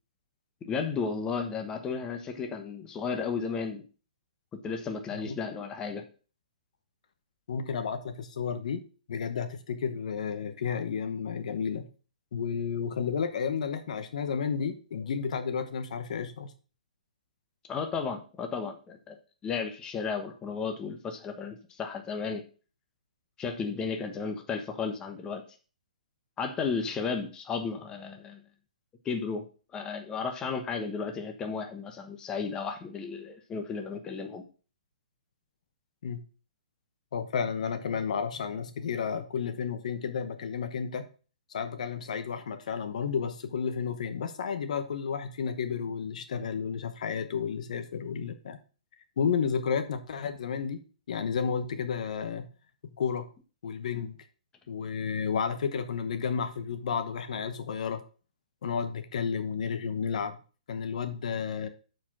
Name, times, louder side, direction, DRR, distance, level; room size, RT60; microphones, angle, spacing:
voice 1, 0.6-3.8 4.5-6.0 17.7-19.2 19.4-22.4 23.4-25.4 26.4-28.4 29.0-29.5 29.7-34.4, left 5 dB, 15° left, 5 dB, 1.0 m, -34 dB
voice 2, 7.5-8.8 9.1-11.9 12.3-16.5 36.0-36.2 37.1-41.0 41.5-48.6 49.2-50.8 51.1-52.5 52.8-53.3 53.6-54.2 54.7-58.0 58.6-60.4 60.7-61.7, left 6 dB, 60° left, 9 dB, 1.1 m, -32 dB
7.1 x 4.7 x 6.1 m, 0.37 s
hypercardioid pair, 135°, 4 cm